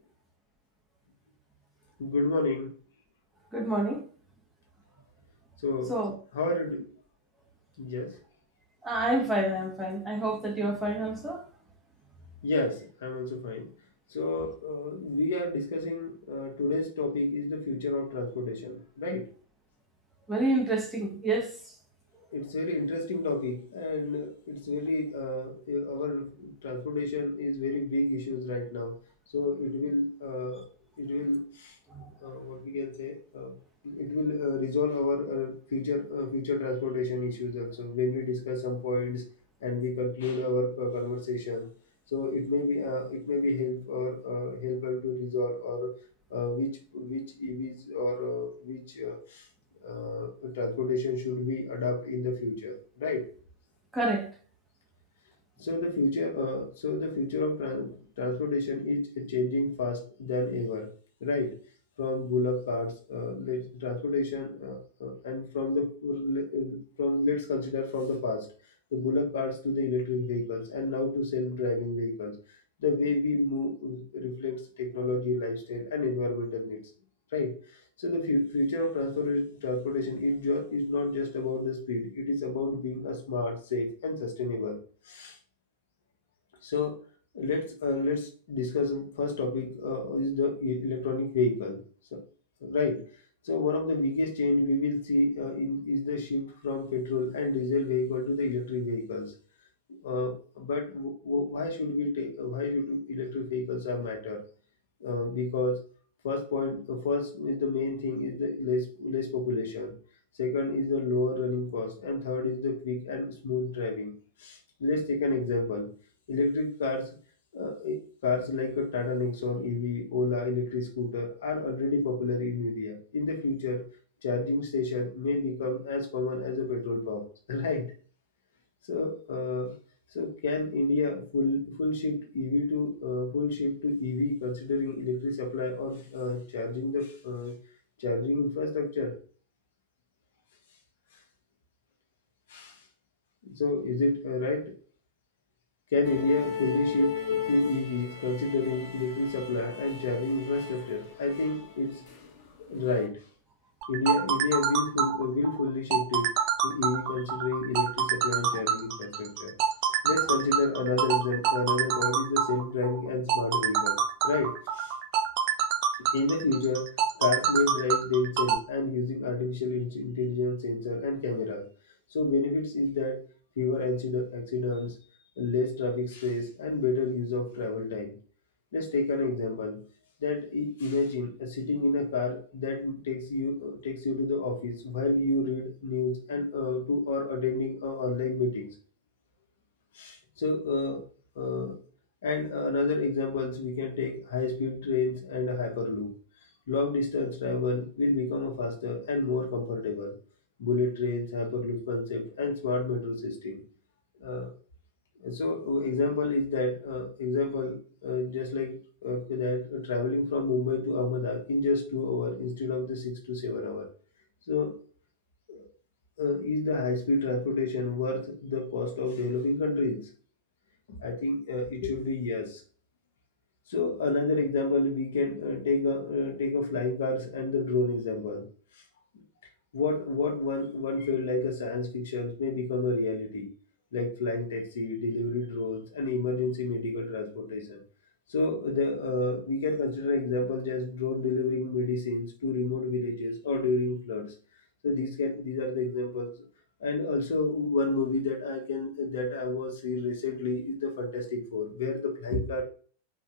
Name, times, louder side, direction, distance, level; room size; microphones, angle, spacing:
voice 1, 2.0-2.7 5.6-6.0 6.3-6.9 7.8-8.1 12.4-13.7 14.1-19.3 22.3-28.9 29.3-30.6 31.0-31.7 32.2-33.5 33.8-39.2 39.6-41.7 42.1-45.9 46.3-49.5 49.8-53.2 55.6-60.9 61.2-61.5 62.0-68.5 68.9-72.3 72.8-76.8 77.3-77.5 78.0-84.8 85.1-85.4 86.6-87.0 87.3-91.8 92.1-92.2 92.6-93.0 93.4-99.3 99.9-104.4 105.0-105.8 106.2-109.9 110.4-114.1 114.4-115.9 116.3-117.1 117.5-123.8 124.2-127.2 127.5-127.9 128.9-129.7 130.1-137.6 138.0-139.2 142.5-142.8 143.4-144.7 145.9-152.0 152.7-153.2 153.9-156.3 156.6-159.5 160.0-164.0 164.2-164.9 166.1-166.9 167.2-171.6 172.1-173.2 173.6-175.0 175.4-178.2 178.7-179.8 180.2-188.7 189.9-191.0 191.4-191.8 192.2-196.1 196.7-200.1 200.6-203.6 204.2-204.5 205.2-213.9 214.5-214.8 215.5-215.6 216.2-220.1 220.9-222.6 223.7-228.5 229.7-233.5 233.9-237.8 238.3-244.3 244.8-246.3 246.8-252.6, left 3 dB, 60° left, 1.8 m, -30 dB
voice 2, 3.5-4.0 5.9-6.1 8.8-11.4 20.3-21.5 31.9-32.0 53.9-54.3, right 1 dB, 5° right, 1.9 m, -28 dB
sound 1, 146.0-152.5 152.7-153.1, left 8 dB, 45° left, 1.9 m, -37 dB
sound 2, 153.8-168.6, right 8 dB, 45° right, 0.8 m, -27 dB
5.1 x 4.5 x 6.0 m
figure-of-eight pair, 90°, 0 cm